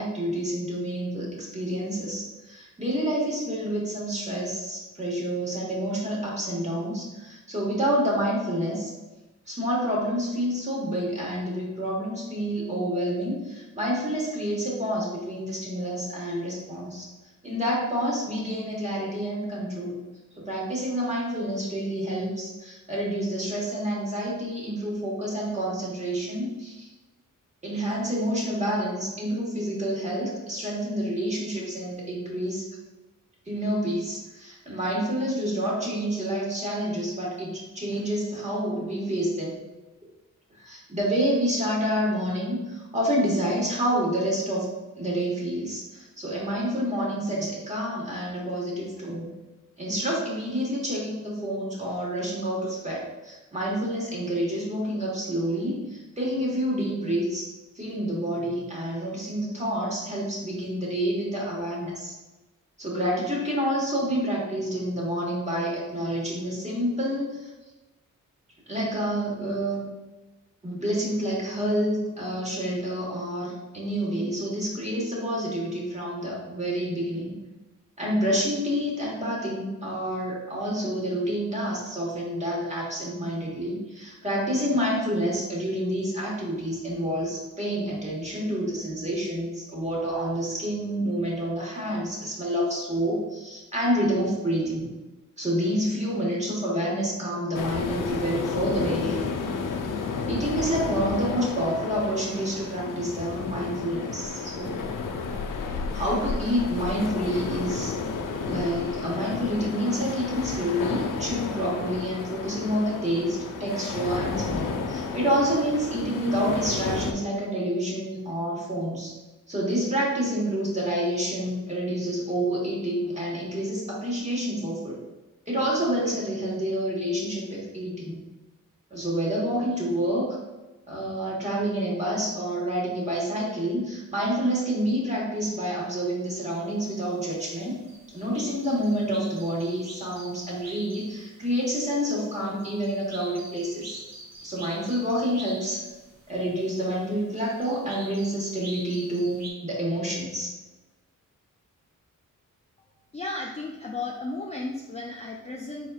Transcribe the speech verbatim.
activities into meaningful experiences. Daily life is filled with some stress, pressures, and emotional ups and downs. So, without the mindfulness, small problems feel so big and the big problems feel overwhelming. Mindfulness creates a pause between the stimulus and response. In that pause, we gain a clarity and control. So, practicing the mindfulness daily helps reduce the stress and anxiety, improve focus and concentration, enhance emotional balance, improve physical health, strengthen the relationships, and increase inner peace. Mindfulness does not change the life challenges, but it changes how we face them. The way we start our morning often decides how the rest of the day feels. So, a mindful morning sets a calm and a positive tone. Instead of immediately checking the phones or rushing out of bed, mindfulness encourages waking up slowly, taking a few deep breaths, feeling the body, and noticing the thoughts helps begin the day with the awareness. So, gratitude can also be practiced in the morning by acknowledging the simple, like a uh, blessings like health, uh, shelter, or a new day. So, this creates the positivity from the very beginning. And brushing teeth and bathing are also the routine tasks often done absent mindedly. Practicing mindfulness during these activities involves paying attention to the sensations, water on the skin, movement on the hands, smell of soap, and rhythm of breathing. So, these few minutes of awareness calm the mind and prepare it for the day. Eating is like one of the most powerful opportunities to practice the mindfulness. So, how to eat mindfully is like a mindful eating means like eating slowly, chewing properly, and focusing on the taste, texture, and smell. It also means eating without distractions like a television or phones. So, this practice improves the digestion, reduces overeating, and increases appreciation for food. It also builds a healthier relationship with eating. So, whether walking to work, uh, traveling in a bus, or riding a bicycle, mindfulness can be practiced by observing the surroundings without judgment. Noticing the movement of the body, sounds, and breathe creates a sense of calm even in a crowded places. So, mindful walking helps reduce the mental clutter and brings the stability to the emotions. Yeah, I think about moments when I present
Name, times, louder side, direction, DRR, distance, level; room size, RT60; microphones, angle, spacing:
voice 1, 0.0-8.9 9.5-17.1 17.4-20.0 20.4-26.9 27.6-32.6 33.5-39.6 40.6-44.7 45.0-49.3 49.8-57.5 57.7-62.1 62.8-67.5 68.7-69.9 70.6-77.3 78.0-94.9 95.4-99.3 100.3-104.9 105.9-107.9 108.4-119.1 119.5-125.0 125.5-128.2 128.9-130.4 130.9-137.7 138.1-144.0 144.4-145.8 146.3-150.5, equal, 20° right, -4 dB, 1.4 m, -28 dB
sound 1, 97.5-117.1, left 5 dB, 75° left, 0.6 m, -32 dB
sound 2, 136.9-149.5, right 2 dB, 55° right, 1.1 m, -45 dB
voice 2, 153.1-155.9, left 2 dB, 20° left, -1 dB, 0.4 m, -34 dB
4.4 x 4.1 x 2.4 m, 1.1 s
cardioid pair, 90°, 32 cm